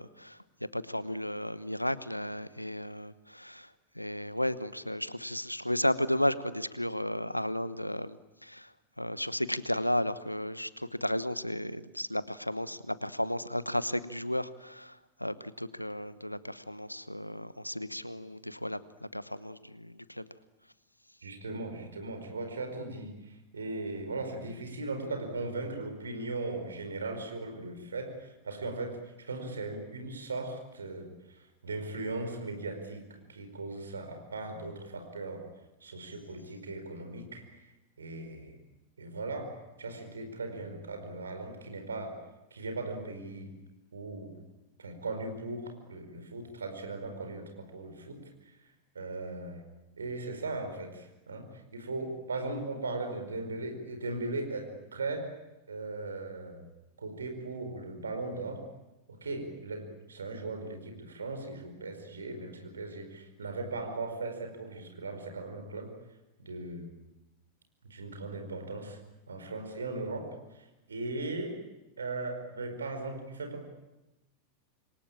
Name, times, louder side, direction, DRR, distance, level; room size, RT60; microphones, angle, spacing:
voice 1, 0.0-3.7 4.0-8.2 8.4-8.7 9.0-20.3, left 1 dB, 90° left, 16 dB, 1.0 m, -34 dB
voice 2, 21.2-29.0 29.3-35.4 35.8-37.4 38.0-38.6 39.0-39.5 39.8-42.2 42.5-43.5 43.9-44.4 44.8-48.2 48.9-49.6 50.0-51.5 51.7-55.3 55.7-56.7 57.0-58.6 59.1-65.9 66.4-66.9 67.9-69.0 69.3-70.3 70.9-71.6 72.0-73.6, right 2 dB, 70° right, 5 dB, 4.8 m, -38 dB
27.0 x 23.0 x 8.8 m, 0.99 s
figure-of-eight pair, 90°, 0 cm